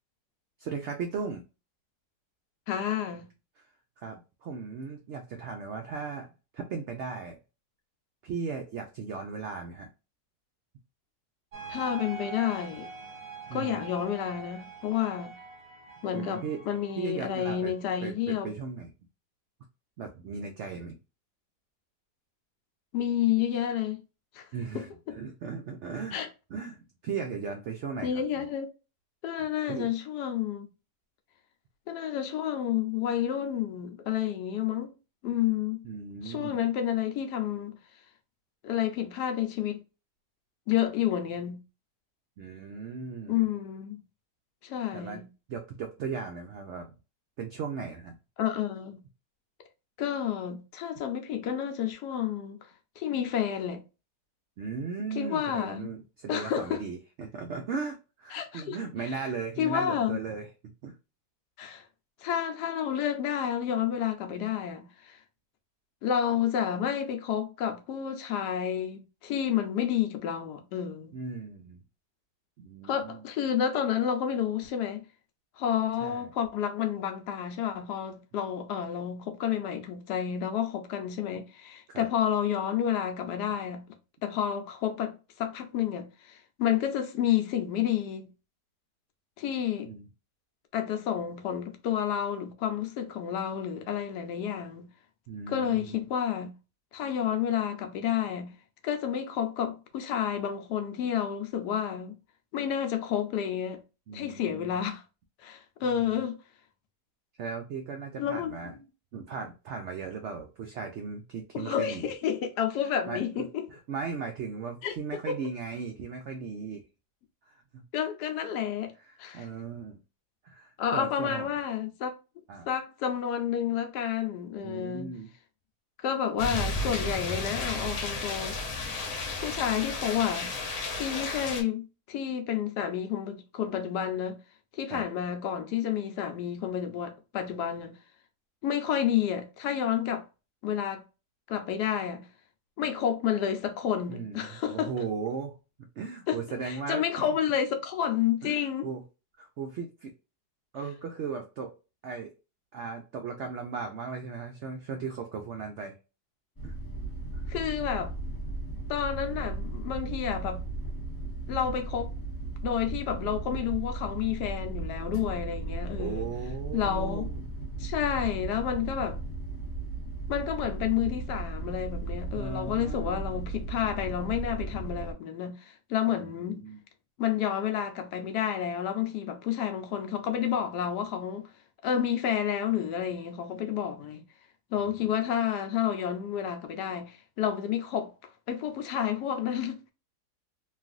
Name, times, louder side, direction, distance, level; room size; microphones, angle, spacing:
voice 1, 0.6-1.4 4.0-4.2 4.4-6.3 6.5-7.3 8.2-9.9 13.5-13.8 16.1-16.6 17.0-17.7 18.0-18.9 20.0-21.0 24.5-26.2 26.5-28.1 28.4-28.5 29.7-29.9 35.8-36.6 42.4-43.4 44.9-45.2 45.5-46.9 47.4-48.1 54.6-60.5 60.8-60.9 71.1-71.8 72.6-73.2 76.0-76.3 81.9-82.1 89.9-90.0 95.3-96.0 104.1-104.7 105.8-106.2 107.4-108.7 109.1-112.1 113.1-116.8 117.5-117.8 119.1-120.0 120.4-121.5 122.5-122.7 124.6-125.3 134.9-135.0 144.1-145.5 146.0-147.3 148.4-149.0 149.4-150.1 150.7-151.7 152.0-152.3 152.7-155.9 156.6-156.7 157.4-157.5 166.0-167.4 172.3-173.3 176.1-176.8 184.8-185.0, right 5 dB, 80° right, 0.6 m, -37 dB
voice 2, 2.7-3.2 11.7-12.9 13.5-15.3 16.0-18.5 22.9-24.0 24.4-24.5 24.7-25.2 26.1-26.3 28.0-28.7 29.2-30.7 31.9-34.9 35.2-35.8 36.2-37.8 38.6-39.8 40.7-41.6 43.3-44.0 44.6-45.3 48.4-49.0 50.0-52.6 53.0-53.8 55.1-55.9 56.3-56.8 58.3-58.8 59.1-59.2 59.6-60.2 61.6-61.8 62.2-65.2 66.0-71.1 72.8-75.0 75.6-83.9 84.2-88.3 89.4-89.9 90.7-94.9 95.5-96.5 96.9-98.5 98.8-102.1 102.5-103.8 104.1-105.0 105.4-106.4 108.2-108.8 111.5-113.6 114.8-115.2 117.9-118.9 119.2-119.5 120.8-122.1 122.7-125.1 126.0-128.6 129.4-130.5 130.9-134.4 134.7-137.9 138.6-140.2 140.6-141.0 141.5-142.3 142.8-144.9 146.3-146.4 146.7-148.9 157.5-158.1 158.9-160.6 161.5-162.1 162.6-166.3 166.7-167.3 167.8-169.2 170.3-176.6 177.2-181.5 181.8-184.2 184.7-188.1 188.5-189.8, left 9 dB, 85° left, 1.2 m, -30 dB
sound 1, 11.5-17.9, right 4 dB, 30° right, 0.8 m, -44 dB
sound 2, 126.4-131.6, left 2 dB, 60° left, 1.2 m, -33 dB
sound 3, 156.6-175.1, right 2 dB, 20° left, 0.7 m, -36 dB
3.2 x 2.4 x 2.4 m
omnidirectional pair, 1.8 m